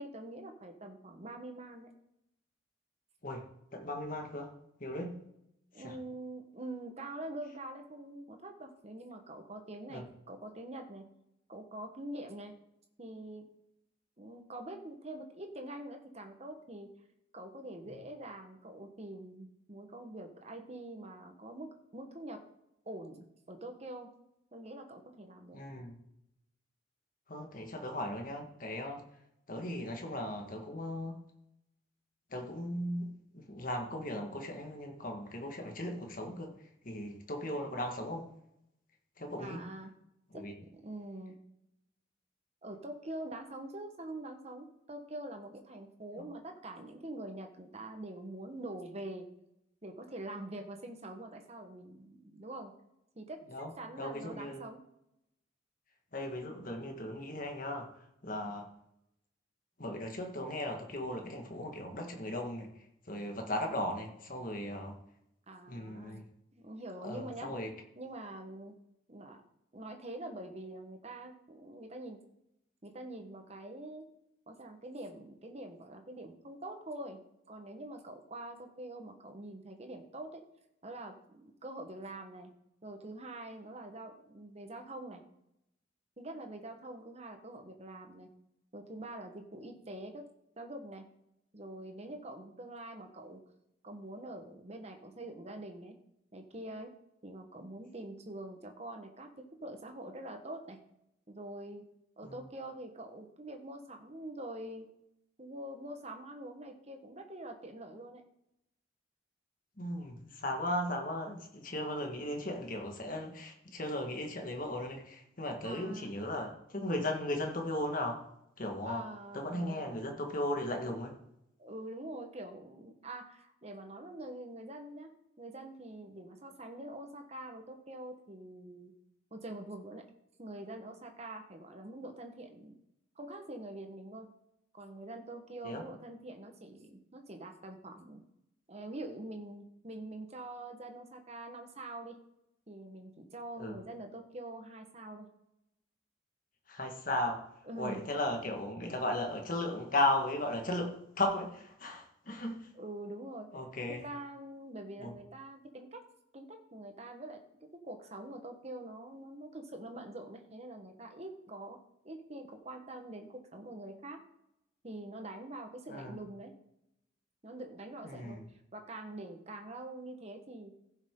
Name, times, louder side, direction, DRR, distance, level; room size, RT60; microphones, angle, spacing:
voice 1, 0.0-1.9 5.7-11.0 11.5-12.5 13.0-13.4 14.2-16.9 17.3-22.4 22.8-24.1 24.5-25.6 39.4-39.9 40.3-41.3 42.6-49.3 49.8-52.7 53.2-54.8 65.5-66.2 66.5-67.5 67.9-68.7 69.1-69.4 69.7-72.2 72.8-74.0 74.5-77.2 77.5-80.4 80.8-82.5 82.8-85.2 86.2-88.3 88.7-90.2 90.6-91.1 91.5-93.4 93.8-95.9 96.3-96.9 97.2-100.8 101.3-101.8 102.2-104.9 105.4-108.2 115.6-116.2 118.8-119.9 121.6-125.1 125.4-128.9 129.3-130.0 130.4-132.7 133.2-134.3 134.7-138.2 138.7-142.2 142.7-145.3 147.6-148.0 152.7-153.5 153.9-156.0 156.3-157.4 157.8-161.8 162.0-164.2 164.8-166.5 167.4-168.4 168.7-170.7, right 1 dB, 35° right, 4 dB, 1.3 m, -45 dB
voice 2, 3.7-4.5 4.8-5.1 5.8-5.9 9.9-10.0 25.5-26.0 27.3-29.0 29.5-31.2 32.3-36.5 36.8-38.2 39.2-39.6 40.3-40.5 53.5-53.7 54.0-54.6 56.1-57.9 58.2-58.7 59.8-62.7 63.1-65.0 65.7-66.2 67.0-67.7 102.2-102.3 109.8-118.2 118.6-119.0 119.3-121.1 135.6-135.8 143.6-143.8 146.7-147.4 147.8-152.7 153.5-154.0 155.0-155.1 165.9-166.2 168.0-168.4, left 1 dB, 45° left, 3 dB, 1.6 m, -36 dB
15.5 x 6.2 x 3.8 m, 0.81 s
head